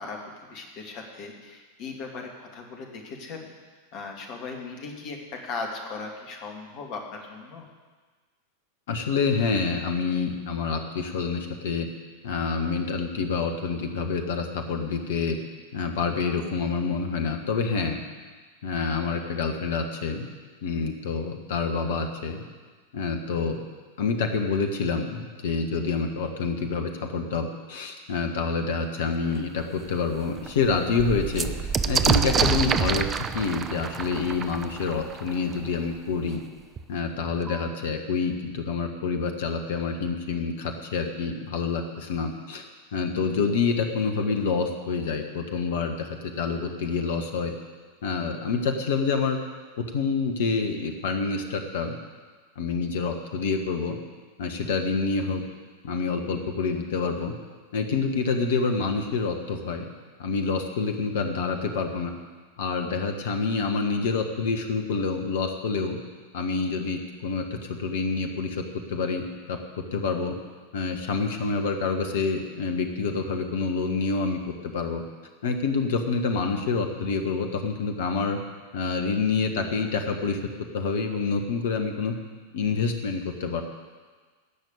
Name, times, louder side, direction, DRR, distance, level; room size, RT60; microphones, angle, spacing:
voice 1, 0.0-3.5 3.9-7.7, left 4 dB, 40° left, 1 dB, 2.6 m, -38 dB
voice 2, 8.9-11.9 12.2-15.4 15.7-18.0 18.6-20.3 20.6-22.4 22.9-23.6 24.0-31.5 31.9-33.1 33.3-36.4 36.9-42.6 42.9-46.1 46.4-47.5 48.0-49.4 49.8-52.0 52.5-54.0 54.4-55.4 55.8-57.3 57.7-59.8 60.2-62.1 62.6-66.0 66.3-70.4 70.7-75.0 75.4-78.4 78.7-80.4 80.7-82.1 82.5-83.6, left 4 dB, 55° left, 5 dB, 1.5 m, -27 dB
sound 1, 29.3-29.4 29.9-30.0 30.2-35.8 36.8-36.9 37.1-37.7, right 6 dB, 25° right, 0.6 m, -27 dB
17.0 x 6.5 x 8.4 m, 1.4 s
figure-of-eight pair, 90°, 0 cm